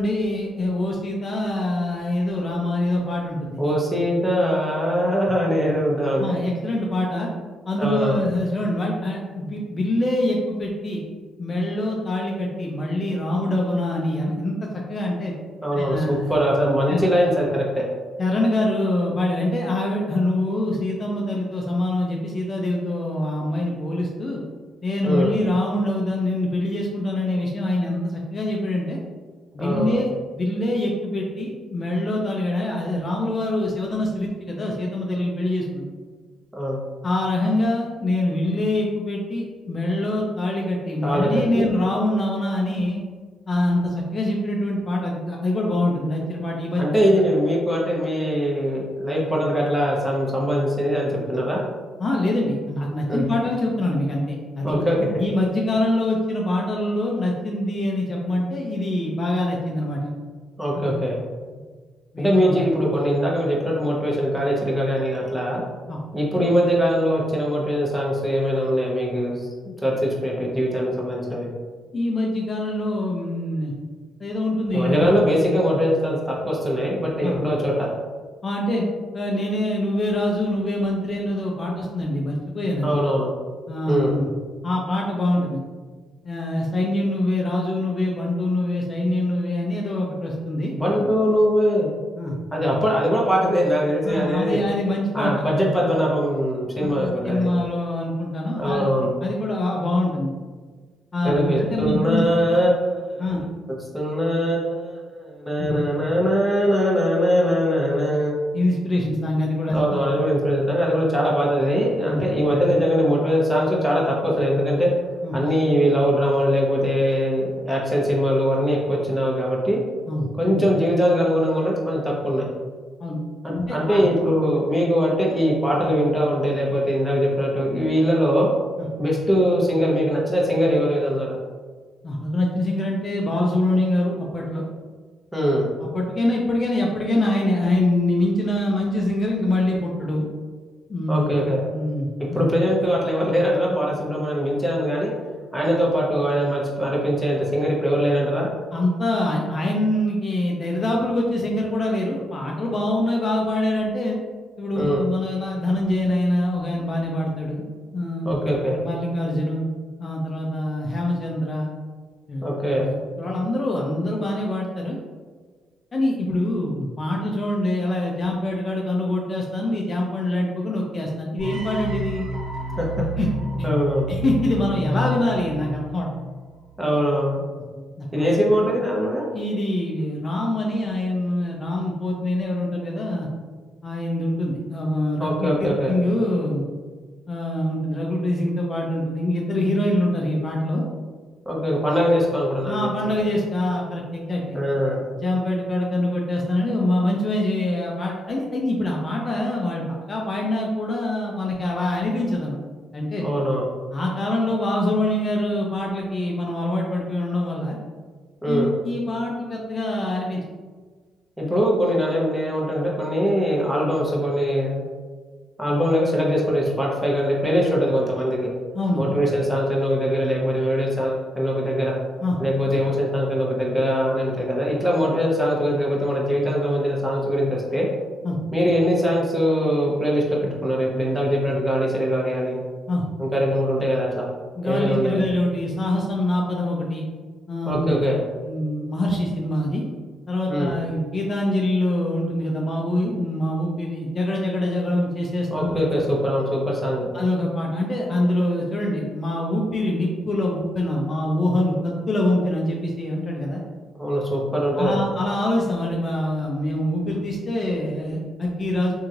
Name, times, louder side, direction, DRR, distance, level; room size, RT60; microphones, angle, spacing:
voice 1, 0.0-3.6 6.2-7.3 7.7-11.0 11.4-15.3 15.7-16.4 16.9-17.0 18.2-24.4 24.8-29.0 29.5-30.1 30.4-35.9 37.0-43.0 43.5-46.8 52.0-60.1 60.7-60.9 62.1-62.5 65.9-66.0 71.9-73.7 74.2-75.2 77.2-77.4 78.4-78.8 79.1-83.0 83.7-84.3 84.6-85.6 86.2-90.7 92.2-92.4 94.0-95.4 96.8-98.9 99.2-100.3 101.1-102.2 103.2-103.4 105.6-105.8 108.5-110.0 112.0-112.2 115.2-115.4 120.1-120.3 123.0-123.2 123.5-124.0 128.8-128.9 132.0-134.6 135.9-140.3 140.9-141.3 141.7-142.4 148.7-154.2 154.6-157.6 157.9-158.5 158.8-159.6 160.0-161.7 162.3-165.0 165.9-172.3 173.2-173.3 173.6-173.7 174.1-176.1 178.0-178.3 179.3-183.3 183.8-186.6 187.3-190.8 192.7-194.6 195.1-202.6 202.9-203.3 203.9-207.8 208.5-210.4 215.7-215.8 218.7-219.0 222.2-222.4 228.2-228.4 232.9-233.1 234.6-237.1 237.5-238.0 238.4-239.8 240.3-245.8 247.1-253.6 254.7-258.9, left 1 dB, 35° left, -1 dB, 0.4 m, -24 dB
voice 2, 3.6-6.3 7.8-8.2 15.6-17.8 25.0-25.4 29.6-30.0 36.5-36.8 41.0-41.7 46.8-51.6 53.1-53.2 54.6-55.0 60.6-61.2 62.2-65.6 66.1-69.4 69.8-71.5 74.7-77.9 82.8-83.3 83.9-84.2 90.8-91.9 92.5-94.6 95.1-97.5 98.6-99.1 101.2-103.3 103.9-108.4 109.7-114.9 115.3-119.8 120.4-122.5 123.4-128.5 129.0-131.4 135.3-135.7 141.1-141.6 142.3-145.1 145.5-148.5 154.7-155.0 158.2-158.8 162.4-162.9 172.8-172.9 173.6-174.1 176.8-177.4 178.1-179.2 185.2-185.9 191.5-192.9 194.5-195.0 203.2-203.6 208.4-208.7 211.4-214.8 215.6-218.5 219.0-221.9 222.4-227.9 228.5-232.6 233.2-234.3 234.6-235.2 237.7-238.2 240.5-240.8 245.5-247.1 254.0-255.0, equal, 5° right, -4 dB, 0.8 m, -22 dB
sound 1, 171.4-176.5, equal, 65° right, 1.3 m, -29 dB
3.0 x 2.7 x 2.4 m, 1.4 s
cardioid pair, 90°, 0 cm